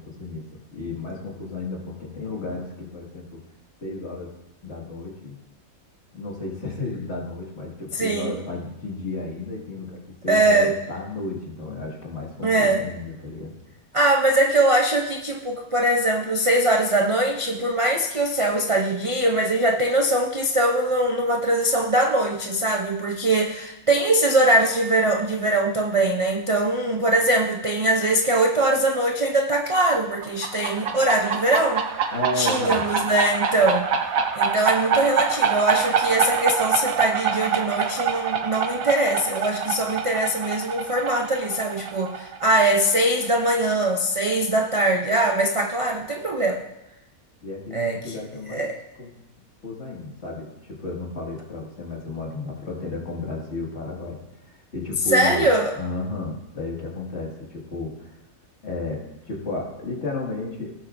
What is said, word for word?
os ministros. E mais confuso ainda porque tem lugares que, por exemplo, seis horas da noite, não sei se é seis da noite, mas tipo, seis horas está de dia ainda, e tem lugar que seis é... horas está à noite, então eu acho que é mais confuso é. ainda, tá ligado? Ah, mas é que eu acho que, tipo, por exemplo, seis horas da noite, por mais que o céu está de dia, mas eu já tenho noção que estamos numa transição da noite, sabe? Porque tem esses horários de verão, de verão também, né? Então, por exemplo, tem às vezes que é oito horas da noite ainda tá claro, porque a gente tem horário de verão, tínhamos, né? Então, então é muito relativo. Eu acho que essa questão se tá de dia ou de noite não, não me interessa. Eu acho que só me interessa mesmo o formato ali, sabe? Tipo, ah, é seis da manhã, seis da tarde, ah, mas tá claro, não tem problema. E aqui é que é confuso ainda, sabe? Tipo, eu não falei isso pra você, mas eu moro na fronteira com o Brasil e o Paraguai. E, tipo, sério? Aham, daí o que acontece? Tipo, é, tipo, literalmente,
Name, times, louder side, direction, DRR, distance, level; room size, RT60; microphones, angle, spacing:
voice 1, 0.0-3.4 3.8-4.3 4.6-5.4 6.1-13.6 30.9-31.0 32.1-32.9 33.6-33.7 47.4-48.6 49.0-49.1 49.6-55.5 55.7-58.2 58.6-60.7, left 2 dB, 50° left, -3 dB, 2.3 m, -33 dB
voice 2, 8.0-8.4 10.3-10.8 12.4-12.8 13.9-31.8 32.4-33.9 34.3-46.6 47.7-48.2 48.5-48.8 55.1-55.7, right 1 dB, 55° right, 2 dB, 0.3 m, -22 dB
sound 1, 30.2-43.6, right 6 dB, 70° right, 1.1 m, -26 dB
17.0 x 7.3 x 2.6 m, 0.92 s
omnidirectional pair, 1.6 m